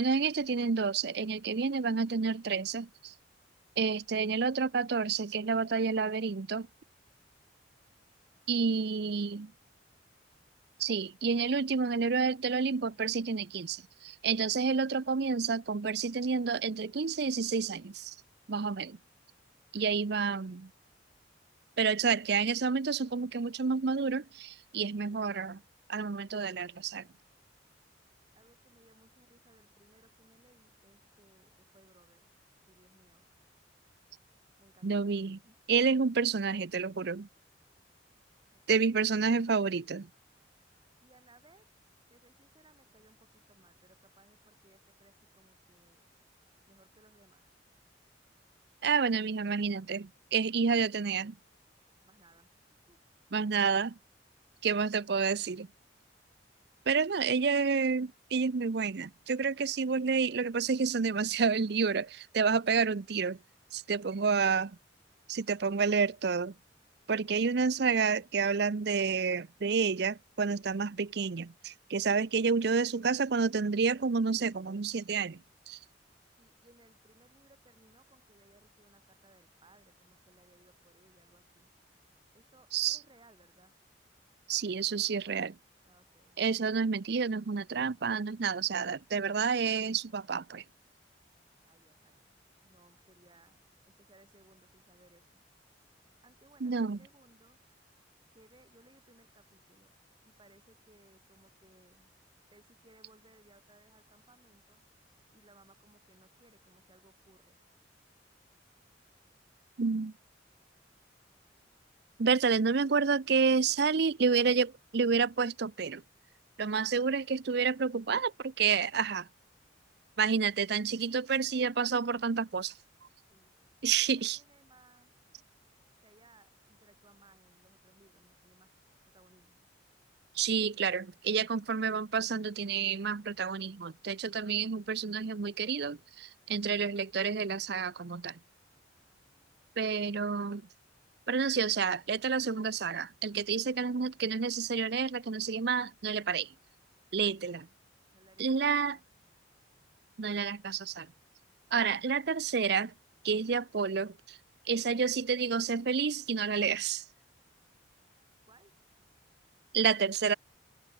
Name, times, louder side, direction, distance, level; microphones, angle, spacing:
voice 1, 0.0-3.1 3.8-6.7 8.5-9.5 10.8-18.1 18.5-19.0 19.7-20.7 21.8-25.6 25.9-27.0 34.8-35.4 35.7-37.3 38.7-40.1 48.8-51.3 53.3-54.0 54.6-55.7 56.9-63.4 63.7-64.8 65.3-66.5 67.1-75.4 75.7-75.8 82.7-83.0 84.5-85.6 86.4-90.6 96.6-97.0 109.8-110.1 112.2-116.0 116.6-119.3 120.2-122.7 123.8-124.4 130.4-138.4 139.8-140.6 141.3-146.5 147.1-147.7 148.4-149.0 150.2-151.1 151.7-152.9 153.2-154.4 154.7-157.0 159.7-160.3, right 5 dB, 65° right, 0.6 m, -29 dB
voice 2, 18.6-19.2 28.3-32.3 32.7-33.3 34.6-35.8 41.0-41.7 42.1-46.1 46.7-47.5 52.0-53.0 76.4-81.7 82.3-83.7 85.8-86.4 91.6-95.4 96.0-97.6 98.3-99.9 100.2-102.1 102.5-104.8 105.3-107.6 123.3-125.1 126.0-128.7 129.1-129.7 139.2-140.1 147.4-147.8 148.1-149.0 158.4-158.7, right 2 dB, 30° right, 6.1 m, -64 dB
head